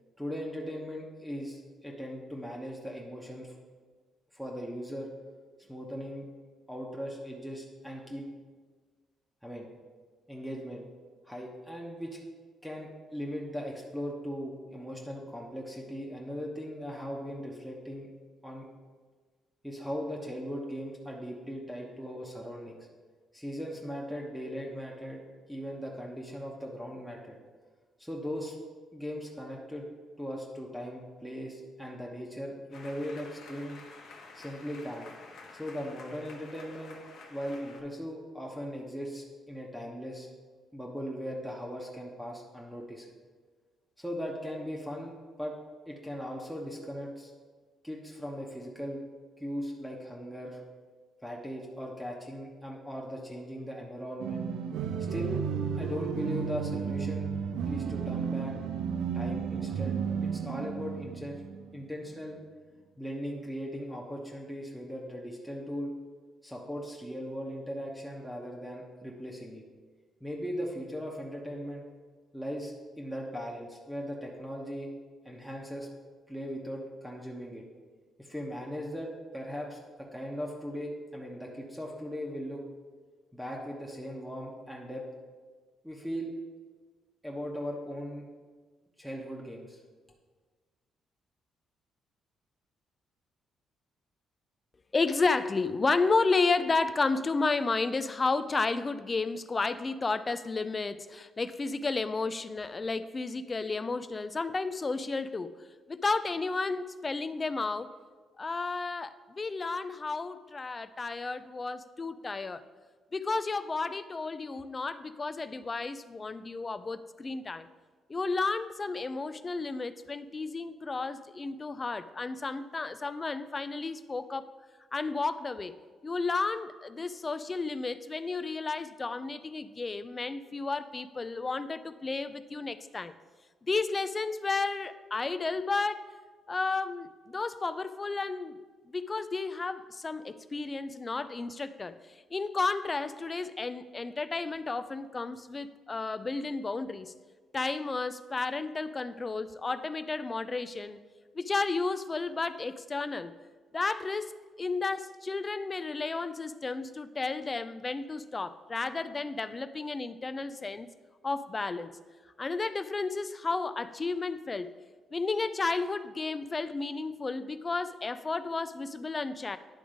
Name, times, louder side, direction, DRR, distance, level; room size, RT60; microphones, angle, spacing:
voice 1, 0.2-3.5 4.3-5.1 5.7-6.3 6.7-8.2 9.4-9.7 10.3-10.8 11.2-12.2 12.6-18.1 18.4-18.7 19.6-22.9 23.3-25.2 25.5-27.4 28.0-28.6 28.9-29.9 30.2-33.8 34.3-35.1 35.5-37.0 37.3-40.3 40.7-43.1 44.0-45.5 45.9-47.3 47.8-49.0 49.4-50.6 51.2-54.5 55.1-55.4 55.7-57.3 57.6-58.5 59.1-59.9 60.2-61.4 61.7-62.4 63.0-65.9 66.4-69.6 70.2-71.9 72.3-74.9 75.2-75.9 76.3-77.6 78.2-82.6 83.3-85.0 85.8-86.3 87.2-88.3 89.0-89.8, equal, ahead, -2 dB, 1.1 m, -38 dB
sound 1, 32.7-37.8, left 3 dB, 75° left, 1.1 m, -50 dB
sound 2, 54.2-61.8, right 7 dB, 80° right, 0.4 m, -33 dB
voice 2, 94.9-105.5 105.9-107.9 108.4-112.6 113.1-117.7 118.1-124.5 124.9-125.8 126.0-133.1 133.6-136.0 136.5-138.6 138.9-141.9 142.3-147.1 147.5-151.0 151.3-153.3 153.7-160.9 161.2-161.9 162.4-164.7 165.1-169.6, left 3 dB, 30° left, 13 dB, 0.4 m, -32 dB
10.5 x 3.5 x 5.0 m, 1.5 s
cardioid pair, 90°, 0 cm